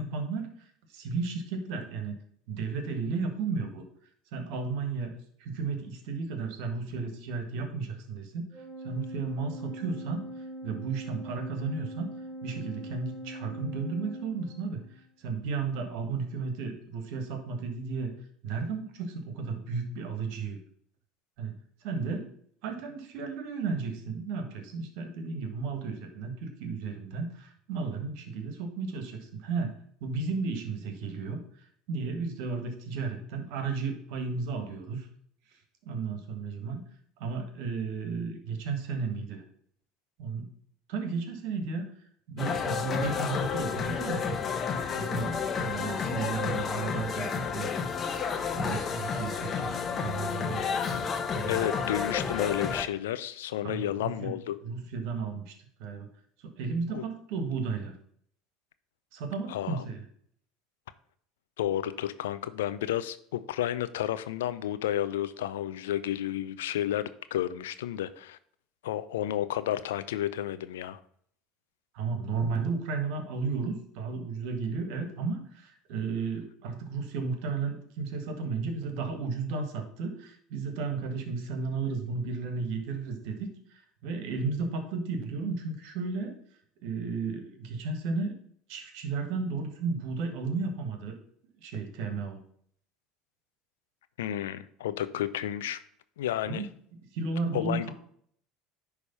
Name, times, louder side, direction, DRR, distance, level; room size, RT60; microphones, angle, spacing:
voice 1, 0.0-2.2 2.5-3.9 4.3-5.1 5.4-12.1 12.4-18.1 18.4-20.6 21.4-21.5 21.8-22.3 22.6-29.7 30.0-35.1 35.9-36.9 37.2-39.4 40.2-40.5 40.9-44.4 44.9-47.8 48.6-49.7 50.0-50.6 51.3-51.7 53.6-54.3 54.6-55.5 55.8-56.1 56.4-58.0 59.1-60.0 71.9-86.3 86.8-88.3 88.7-91.1 91.6-92.4 96.5-96.7 97.1-97.9, right 4 dB, 65° right, 7 dB, 1.7 m, -34 dB
Organ, 8.5-15.1, right 1 dB, 20° right, 2.4 m, -42 dB
sound 1, 42.4-52.8, left 6 dB, 35° left, 1.0 m, -31 dB
voice 2, 51.5-54.6 56.9-57.0 59.5-59.8 61.6-68.4 68.8-71.0 94.2-95.8 96.2-96.7 97.5-97.9, left 12 dB, 75° left, 13 dB, 0.5 m, -31 dB
10.0 x 3.4 x 5.5 m, 0.63 s
hypercardioid pair, 70°, 0 cm